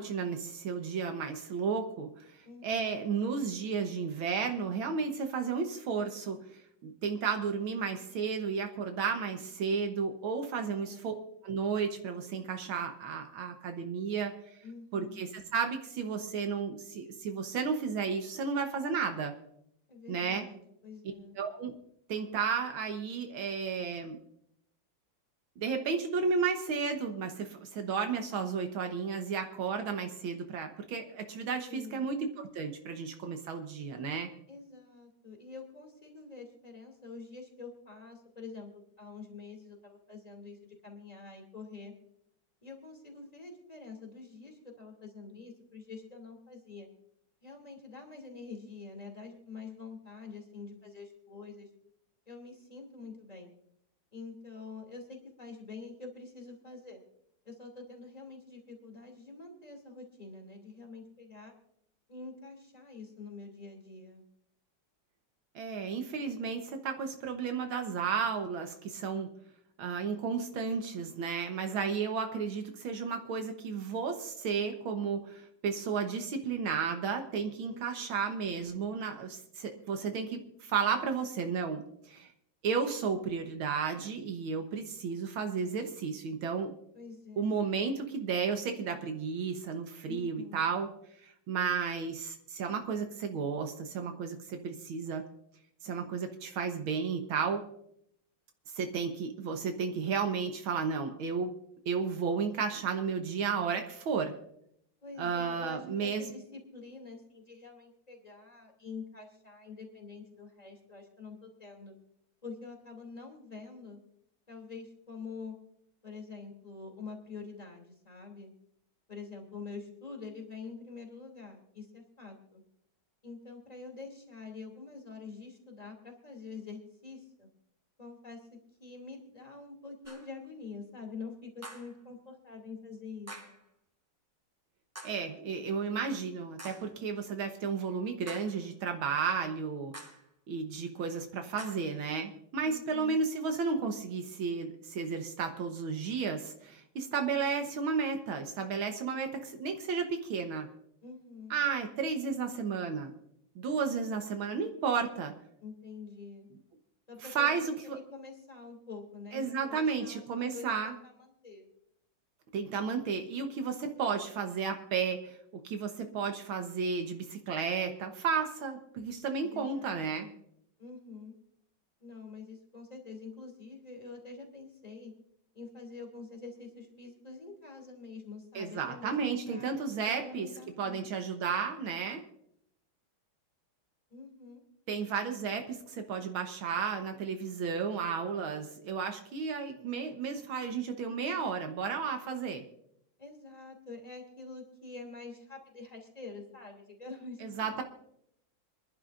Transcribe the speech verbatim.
rotina nesse seu dia mais louco, é nos dias de inverno, realmente você fazer um esforço, tentar dormir mais cedo e acordar mais cedo, ou fazer um esforço à noite para você encaixar a, a academia, porque você sabe que se você não se, se você não fizer isso, você não vai fazer nada, É né? verdade, pois é. Então, tentar aí, é, de repente dormir mais cedo, mas você, você dorme as suas oito horinhas e acorda mais cedo para, porque atividade física é Sim. muito importante para a gente começar o dia, né? Exato. E eu consigo ver a diferença os dias que eu faço, por exemplo, há uns meses eu estava fazendo isso de caminhar e correr, e eu consigo ver a diferença dos dias que eu estava fazendo isso para os dias que eu não fazia. Realmente dá mais energia, né? Dá mais vontade, assim, de fazer as coisas. Eu me sinto muito bem. Então, eu sei que faz bem e que eu preciso fazer. Eu só tô tendo realmente dificuldade de manter essa rotina, né? De realmente pegar e encaixar isso no meu dia a dia. É, infelizmente você tá com esse problema das aulas que são, ah, inconstantes, né, mas aí eu acredito que seja uma coisa que você, como pessoa disciplinada, tem que encaixar mesmo na você você tem que falar pra você: "Não, eu sou prioridade e eu preciso fazer exercício, então Pois o é. momento que der", eu sei que dá preguiça no frio e Uhum. tal, mas se é uma coisa que você gosta, se é uma coisa que você precisa, se é uma coisa que te faz bem e tal, você tem que você tem que realmente falar: "Não, eu eu vou encaixar no meu dia a hora que for". Pois é, eu Hã, acho que essa mes disciplina, assim, de realmente pegar e encaixar independente do resto, eu acho que eu não tô tendo. Porque eu acabo não vendo, talvez como, por exemplo, uma prioridade, sabe? Por exemplo, o meu estudo, ele vem em primeiro lugar, isso é fato. Então, para eu deixar ali algumas horas de estudar para fazer o exercício, confesso que me dá um pouquinho de agonia, sabe? Não fico assim muito confortável em fazer isso. É, e eu imagino, até porque você deve ter um volume grande de trabalho e de coisas para fazer, né. Mas pelo Uhum. menos se você não conseguir se se exercitar todos os dias, estabelece uma meta, estabelece uma meta que se nem que seja pequena. Uhum. "Ai, três vezes na semana, duas vezes na semana", não importa. Entendi. Só para pelo Faz o menos que vo ali começar um pouco, né, ver qual a exatamente, chance depois eu tentar começar, manter. tentar manter. E o que você pode fazer a pé, o que você pode fazer de bicicleta, faça, porque isso também conta, Verdade. né. Uhum. Não, mas isso com certeza. Inclusive, eu até já pensei em fazer alguns exercícios físicos em casa mesmo, sabe? Até mesmo Exatamente, tem para tantos apps que podem te adaptar. ajudar, né. Uhum. Tem vários apps que você pode baixar na televisão, aulas. Eu acho que aí me mesmo fala: "Gente, eu tenho meia hora, bora lá fazer". Exato, é aquilo que é mais rápido e rasteiro, sabe, digamos. Exata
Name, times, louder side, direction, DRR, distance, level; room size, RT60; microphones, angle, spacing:
voice 1, 0.0-11.2 11.4-14.6 14.9-19.3 20.1-20.5 21.4-21.7 22.1-24.2 25.6-34.3 65.6-69.3 69.8-82.3 82.6-86.7 87.4-90.9 91.2-95.2 95.8-97.6 98.8-101.5 101.9-104.4 105.2-106.3 135.0-139.9 140.5-150.7 151.5-153.1 153.6-155.3 157.2-158.0 159.3-160.9 162.5-170.3 178.6-180.5 180.8-182.2 184.9-192.6 197.4-197.8, right 5 dB, 80° right, 5 dB, 1.9 m, -33 dB
voice 2, 2.4-3.0 10.6-11.1 14.6-15.2 19.9-21.4 31.7-32.1 34.5-41.9 42.6-46.9 47.4-51.7 52.3-53.5 54.1-57.0 57.4-61.5 62.1-64.2 77.6-78.1 86.9-87.7 90.1-90.7 105.0-111.9 112.4-114.0 114.5-115.6 116.0-118.5 119.1-122.6 123.2-127.5 128.0-133.6 142.6-143.2 151.0-151.6 155.6-156.5 157.1-161.7 169.4-170.4 170.8-171.3 172.0-175.1 175.5-179.8 180.2-181.0 184.1-184.6 193.2-197.7, left 4 dB, 20° left, 2 dB, 2.7 m, -46 dB
sound 1, 130.0-130.4 131.6-132.0 133.3-133.7 135.0-135.3 136.6-136.9 138.3-138.6 139.9-140.3 141.6-142.0, right 1 dB, 10° right, 0.7 m, -47 dB
26.0 x 11.5 x 2.5 m, 0.72 s
omnidirectional pair, 2.2 m